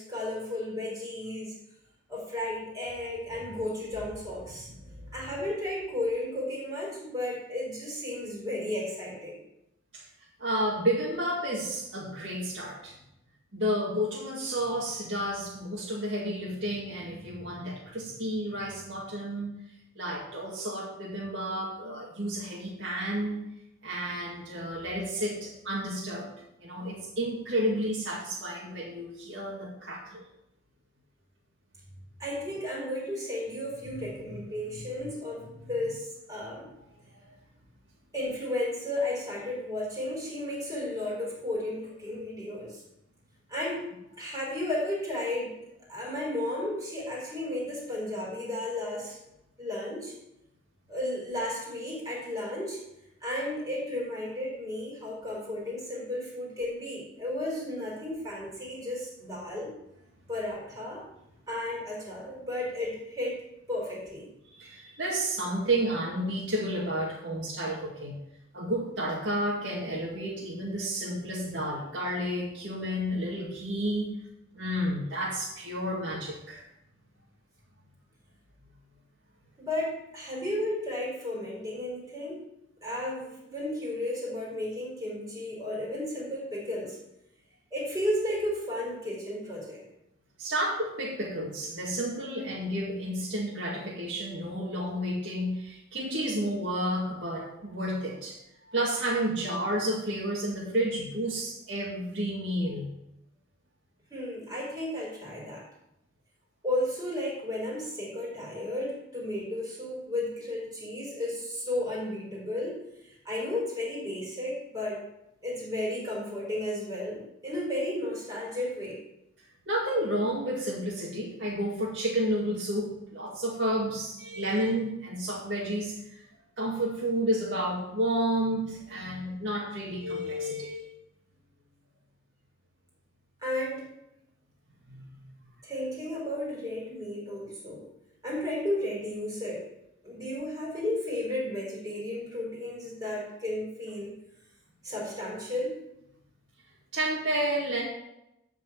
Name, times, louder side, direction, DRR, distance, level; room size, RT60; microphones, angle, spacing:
voice 1, 0.0-1.6 2.1-4.7 5.1-9.4 32.2-36.7 38.1-42.8 43.5-43.9 44.2-45.6 45.9-49.2 49.6-50.1 50.9-52.8 53.2-59.7 60.3-61.1 61.5-63.4 63.7-64.3 79.6-82.4 82.8-87.0 87.7-89.8 104.1-105.6 106.6-115.0 115.4-119.0 133.4-133.9 135.6-137.9 138.2-139.6 140.0-144.1 144.8-145.8, left 1 dB, 20° right, -5 dB, 4.7 m, -33 dB
voice 2, 4.7-5.2 9.9-10.0 10.4-13.0 13.5-19.6 20.0-23.4 23.8-26.3 26.6-30.2 33.9-34.4 34.7-34.9 37.3-37.4 64.4-68.2 68.5-74.1 74.5-76.6 90.4-98.4 98.7-102.9 119.7-126.2 126.6-130.9 134.9-135.3 146.9-147.8, right 1 dB, 65° right, -5 dB, 2.2 m, -31 dB
12.5 x 4.9 x 7.5 m, 0.87 s
head